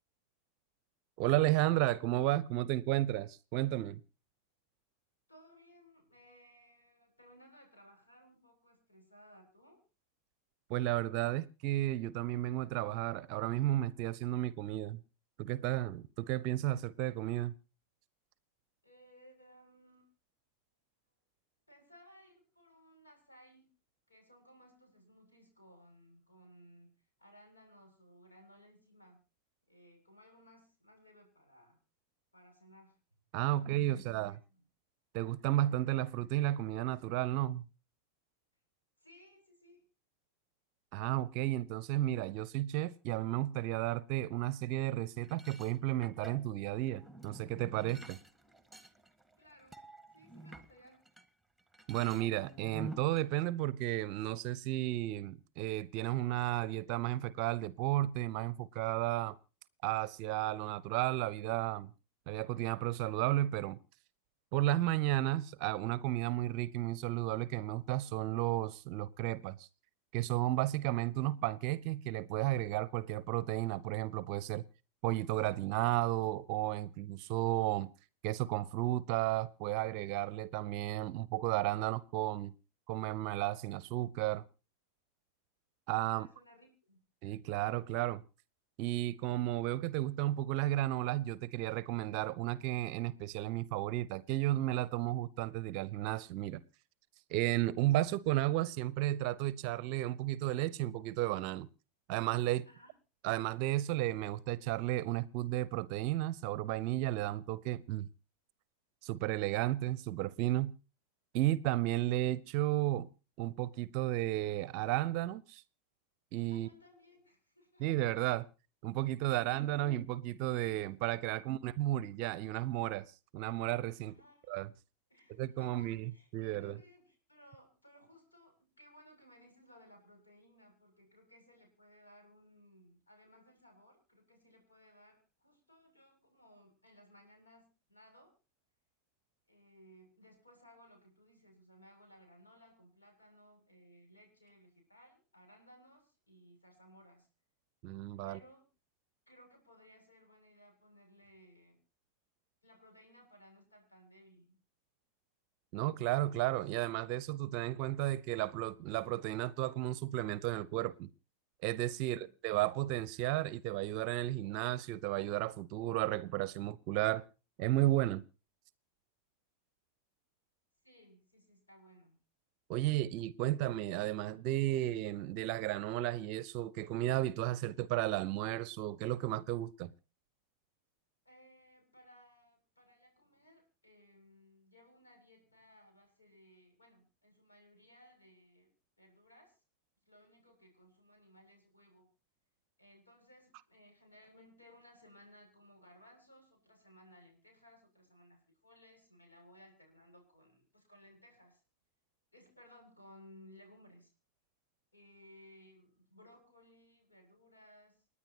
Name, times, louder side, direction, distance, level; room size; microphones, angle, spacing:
voice 1, 1.2-4.0 10.7-15.0 15.4-17.5 33.3-34.4 35.1-37.6 40.9-48.2 51.9-59.3 59.8-61.9 62.3-63.8 64.5-69.7 70.1-74.6 75.0-77.9 78.2-82.5 82.9-84.4 85.9-86.3 87.2-88.2 88.8-96.6 97.3-101.7 102.1-102.7 103.2-108.1 109.0-110.7 111.3-113.1 113.4-115.6 116.3-116.7 117.8-118.5 118.8-123.1 123.3-124.1 124.5-124.7 125.4-126.8 147.8-148.4 155.7-161.1 161.6-167.2 167.6-168.2 172.7-179.9, right 15 dB, 45° right, 0.6 m, -33 dB
voice 2, 5.3-9.8 18.8-20.1 21.7-23.7 24.1-26.9 27.2-29.2 29.7-31.8 32.3-33.0 33.5-34.6 39.0-39.9 49.4-51.1 86.1-87.1 102.7-103.0 116.5-117.9 119.4-119.9 124.0-124.6 125.1-138.3 139.5-147.3 148.2-148.6 149.3-151.8 152.6-154.6 162.0-162.3 170.8-172.2 181.2-188.7 189.0-189.6 190.1-192.1 192.8-201.6 202.3-204.1 204.9-208.0, equal, 80° left, 7.4 m, -61 dB
sound 1, 45.2-51.3 51.6-53.3, right 2 dB, ahead, 1.7 m, -50 dB
29.5 x 9.9 x 2.9 m
figure-of-eight pair, 90°, 0 cm